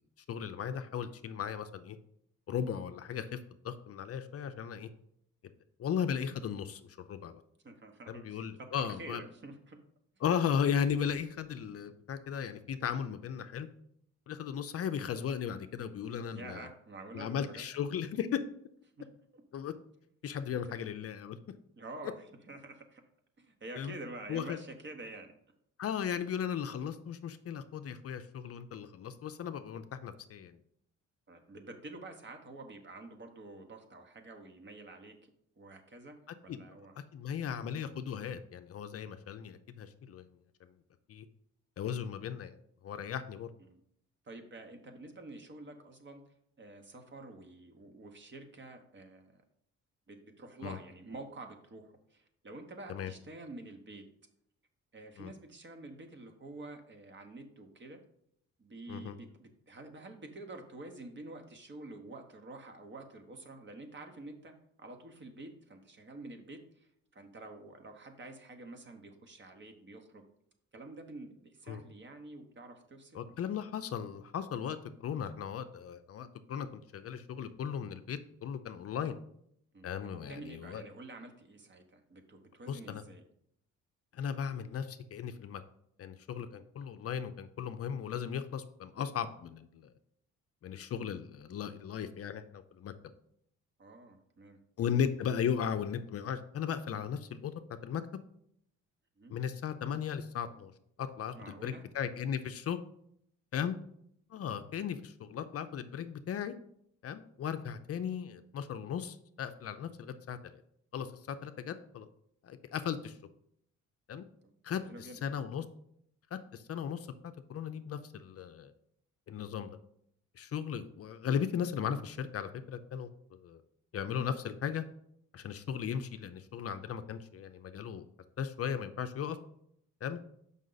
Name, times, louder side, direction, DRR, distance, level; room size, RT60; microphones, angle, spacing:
voice 1, 0.3-2.0 2.5-3.4 3.6-4.9 5.8-6.8 7.1-7.3 8.1-9.2 10.2-13.7 14.3-16.7 17.1-18.4 19.5-19.7 20.2-21.4 23.8-23.9 24.3-24.6 25.8-30.6 36.5-36.6 37.1-40.2 41.1-41.2 41.8-42.6 42.8-43.5 50.6-50.8 52.9-53.1 55.2-55.3 58.9-59.2 71.7-71.8 73.1-79.2 79.8-80.8 82.7-83.0 84.1-85.6 86.0-89.9 90.6-92.9 94.8-97.5 97.8-98.0 99.3-100.7 101.0-102.8 103.5-103.8 104.3-106.5 107.0-110.6 110.9-112.1 112.4-113.2 114.1-114.3 114.6-115.6 116.3-118.7 119.3-119.8 120.4-123.1 123.4-123.6 123.9-124.8 125.3-128.0 128.4-129.4 130.0-130.2, left 8 dB, 50° left, 9 dB, 0.6 m, -36 dB
voice 2, 7.6-9.8 11.9-12.0 16.3-17.7 19.0-19.1 19.3-19.4 20.5-20.8 21.8-23.0 23.4-25.3 31.3-35.3 35.6-36.2 36.4-37.0 43.6-43.8 44.2-46.2 46.6-49.4 50.1-54.0 54.9-58.0 58.6-70.2 70.7-73.4 79.7-83.2 93.8-95.1 99.2-99.3 101.3-101.8 114.4-114.5 114.9-115.4, right 2 dB, 40° right, 5 dB, 1.3 m, -48 dB
6.3 x 5.5 x 4.0 m, 0.71 s
cardioid pair, 90°, 30 cm